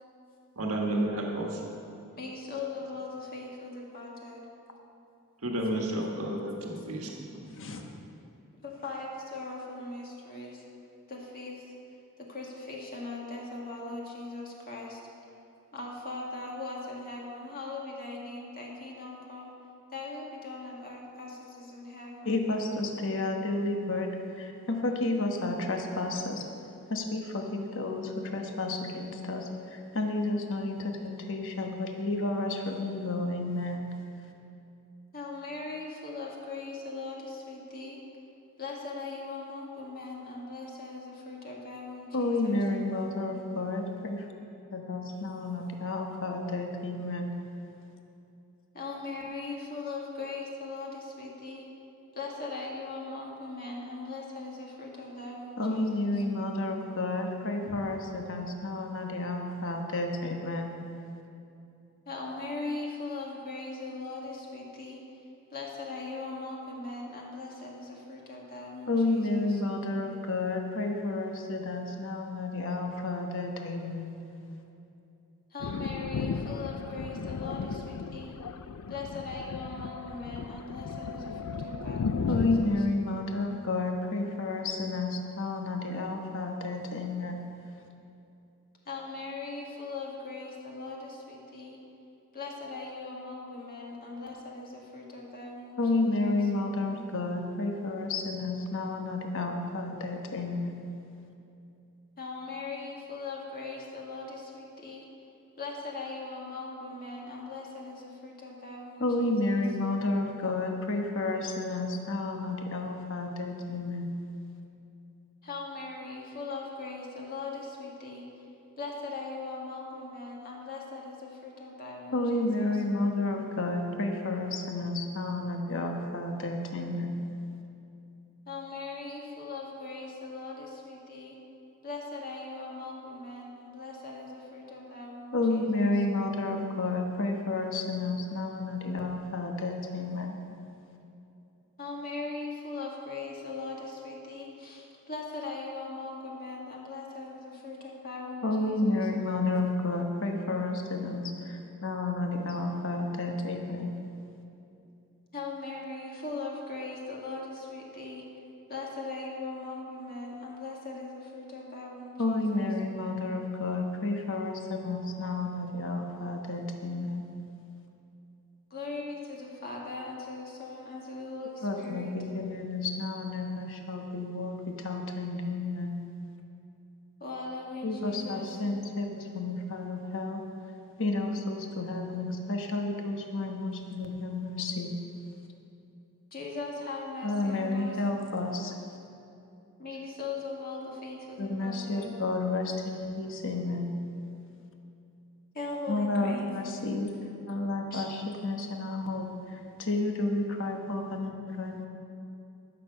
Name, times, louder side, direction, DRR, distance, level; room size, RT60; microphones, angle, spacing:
voice 1, 0.6-1.6 5.4-7.4, right 1 dB, 70° right, 0 dB, 1.5 m, -31 dB
voice 2, 2.2-4.5 8.6-10.6 11.1-11.7 12.2-15.0 15.7-19.5 19.9-22.4 35.1-38.0 38.6-42.7 48.7-51.7 52.1-56.3 62.1-65.2 65.5-69.6 75.5-78.4 78.9-82.9 88.9-91.8 92.3-96.5 102.2-105.1 105.6-109.8 115.4-118.3 118.8-122.9 128.5-131.4 131.8-136.1 141.8-149.1 152.5-152.6 155.3-158.3 158.7-162.8 168.7-172.3 177.2-178.6 186.3-188.1 189.8-192.2 195.5-196.6 197.9-198.2, left 3 dB, 45° left, -2 dB, 1.7 m, -40 dB
voice 3, 7.5-7.8 22.2-26.4 26.9-33.9 42.1-44.3 44.7-47.3 55.6-60.7 68.9-74.1 82.3-87.4 95.8-100.8 109.0-114.1 122.1-127.1 135.3-140.4 148.4-153.9 162.2-167.2 171.6-175.9 177.8-180.4 181.0-184.9 187.2-188.7 191.4-193.9 195.9-197.1 197.5-201.9, left 2 dB, 60° left, 3 dB, 1.2 m, -31 dB
Thunder, 75.6-82.8, left 5 dB, 85° left, 0.4 m, -35 dB
14.0 x 6.6 x 6.7 m, 2.7 s
head